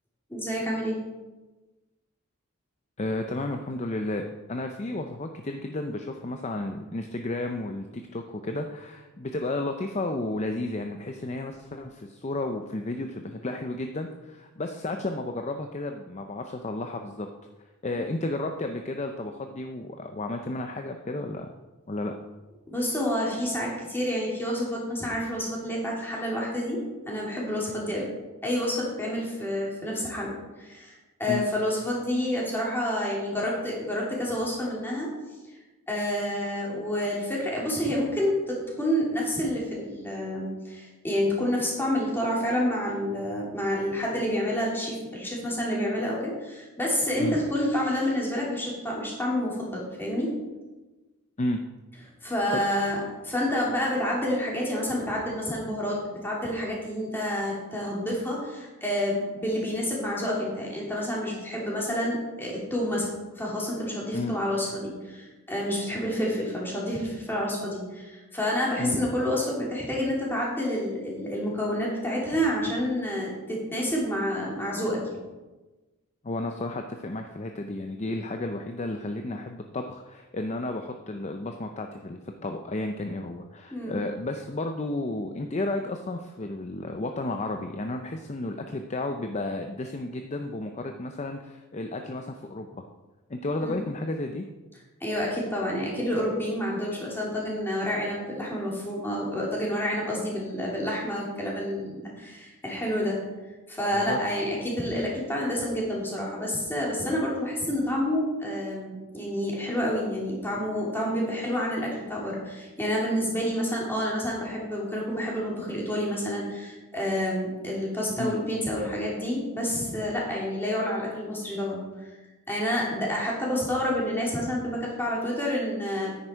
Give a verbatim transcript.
ازيك عامل ايه؟ آه، تمام الحمد لله. انا في وصفات كتير جدا بشوفها مثلا على الانستجرام والتيك توك وكده، بتبقى لطيفة ولذيذة، يعني بحس ان هي مثلا في الصورة وفي الفيديو بتبقى شكلها حلو جدا. بس ساعات لما بجربها كده ما بعرفش اطلعها بالظبط. آه، انت جربت قبل كده الطبخات دي و... وعملت منها حاجة قبل كده ولا ولا لا؟ بص، هو في ساعات كتير، يعني في وصفات مثلا، عارف الوصفات اللي هي بتاعت الحلة الواحدة دي؟ انا بحب الوصفات دي قوي. اي وصفة تتعمل في في نفس الحلة. آه مم. فالوصفات دي بصراحة يعني جربت جربت كذا وصفة منها. آه والفكرة بص، هي ممكن ت- تكون نفس اللي في ال يعني تكون نفس الطعم اللي طالع فعلا مع ال مع الحد اللي بيعملها، الشيف الشيف مثلا اللي بيعملها او كده. بس انت مم. تكون الطعم ده بالنسبة لك مش الط- مش الطعم المفضل، فاهمني؟ مم. ف... طب. فانت بقى بتعدل الحاجات، يعني مثلا بتعدل مثلا البهارات، بتعدل الحاجات اللي انت هت- هتضيفها آه، باللي بيناسب مع ذوقك انت. يعني انت مثلا مش بتحب مثلا التوم مثلا، فخلاص انت مش هتضيف التوم مم. على الوصفة دي. آه، مش بتحب الفلفل فمش هتضيف الفلفل على الوصفة دي. فانا بحس مم. ان كل وصفة بتحتاج ان انت تعدل ال- ال- المكونات بتاعتها عشان آه، تتناسب مع مع ذوقك يعني. هو انا الصراحه اتفق معاك في الحته دي، يعني دي الحاجه الوحيده اللي خلتني احب الطبخ، ان انا بحط ال- البصمه بتاعتي في ال- في الطبق ايا كان ايه هو. مم. أه، بس برضو انت ايه رايك اصلا في الوطن العربي؟ يعني انا بحس انه الاكل بتاعه بيبقى دسم جدا بمقارنه مثلا الاكل مثلا في اوروبا. انت واخده بالك مم. من حاجه زي دي؟ ايوه اكيد طبعا، يعني اكيد الاوروبيين ما عندهمش مثلا طاجن ورق عنب باللحمه المفرومه، أو طاجن ورق عنب قصدي بال- باللحمه والكلام ال- الحلو ده. فلا بالظبط. يعني اكيد ال- الاكل بتاعنا دسم جدا بصراحه، بس بس انا برضو بحس ان طعمه آم، يعني حلو قوي، يعني طعمه طعمه بيبقى حلو عن الاكل بتاع بره. يعني انا بالنسبه لي مثلا، اه انا مثلا بحب، ممكن اكون بحب المطبخ الايطالي مثلا، آم، الباستا امم. والبيتزا والحاجات دي، بس لا يعني لا يعلى على الاكل المصري طبعا. يعني انا د- حتى بستغرب ان الناس مثلا تبقى كاتبه على تويتر ان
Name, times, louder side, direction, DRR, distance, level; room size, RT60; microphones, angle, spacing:
voice 1, 0.3-1.0 22.7-28.1 28.4-30.9 31.2-35.1 35.9-50.3 52.2-53.0 53.2-63.1 63.4-75.0 83.7-84.0 93.6-93.7 95.0-103.2 103.7-121.8 122.5-126.1, equal, 10° left, -4 dB, 3.0 m, -29 dB
voice 2, 3.0-17.3 17.8-21.5 21.9-22.1 31.3-31.5 47.2-47.4 51.4-51.6 52.5-52.6 64.1-64.3 68.8-69.0 76.2-92.9 93.3-94.4 103.9-104.2 118.2-118.4, left 2 dB, 30° left, 5 dB, 0.5 m, -32 dB
9.8 x 9.6 x 4.5 m, 1.2 s
head